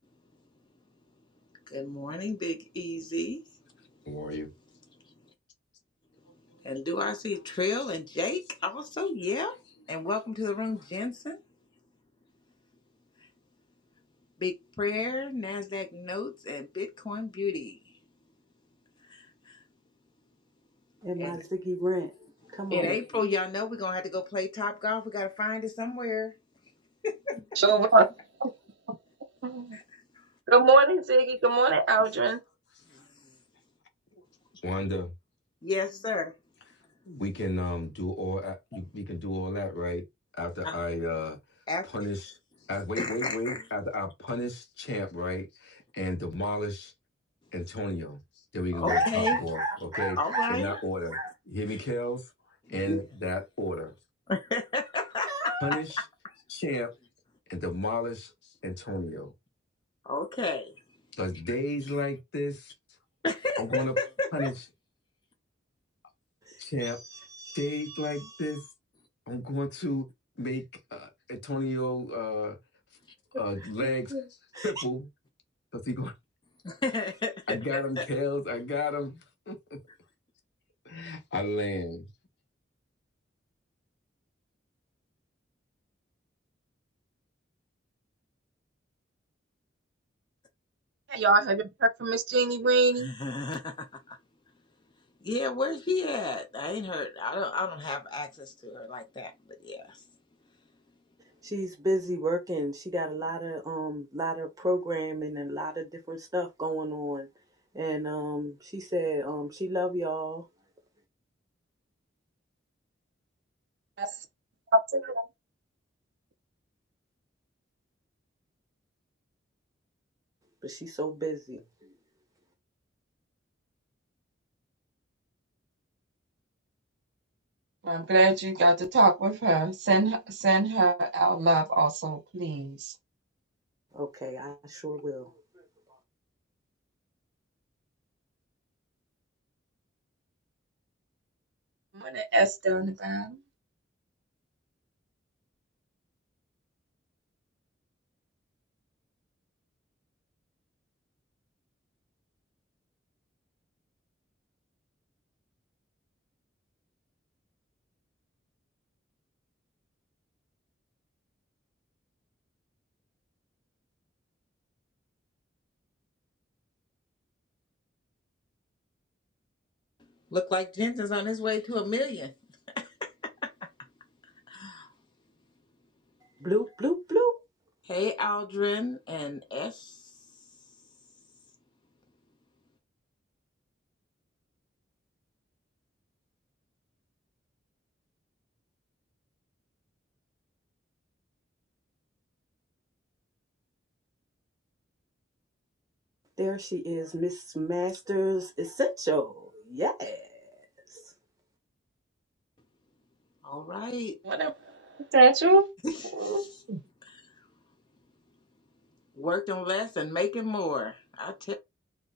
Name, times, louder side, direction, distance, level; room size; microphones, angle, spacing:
voice 1, 1.7-3.4 6.6-9.6 9.9-11.4 14.4-17.8 19.0-19.6 21.2-21.5 22.7-26.3 27.0-27.4 29.7-29.8 35.6-36.4 40.6-40.8 41.7-41.9 43.0-43.6 48.7-49.4 50.2-50.8 51.7-51.8 52.7-53.0 54.3-55.8 60.0-60.7 61.5-61.6 63.2-64.5 76.6-78.1 92.9-94.2 95.2-99.3 99.6-100.0 170.3-172.3 172.8-173.7 174.5-174.9 177.8-180.0 203.4-204.2 205.8-206.6 207.0-207.2 209.2-211.5, left 3 dB, 25° left, 0.4 m, -32 dB
voice 2, 4.1-4.5 34.6-35.1 37.1-40.0 40.4-41.4 41.9-42.4 42.7-46.9 47.5-48.2 48.5-50.2 50.5-51.2 51.5-52.2 52.7-53.9 55.6-56.0 56.5-56.9 57.5-58.3 58.6-59.3 61.2-62.7 63.6-63.9 64.3-64.5 66.7-67.0 67.5-68.6 69.3-70.1 70.4-70.6 70.9-72.6 73.4-74.1 74.6-75.1 75.7-76.1 77.5-79.8 80.9-82.0, left 1 dB, 60° left, 0.7 m, -32 dB
voice 3, 21.0-22.1 22.5-23.0 48.9-50.8 51.1-51.3 55.3-55.8 66.8-68.4 73.3-73.4 73.8-74.3 74.5-74.7 101.4-107.3 107.7-110.4 120.6-121.9 133.9-135.3 176.4-177.4 196.4-200.5 200.9-201.0, equal, 20° right, 0.7 m, -31 dB
voice 4, 27.6-28.0 28.4-28.5 28.9-29.0 29.4-29.8 30.5-32.4 91.1-93.1 114.0-114.1 114.9-115.2 127.8-132.7 142.0-143.4 204.3-204.5 205.1-205.6 206.2-206.8, right 2 dB, 60° right, 0.5 m, -23 dB
2.5 x 2.0 x 3.7 m
head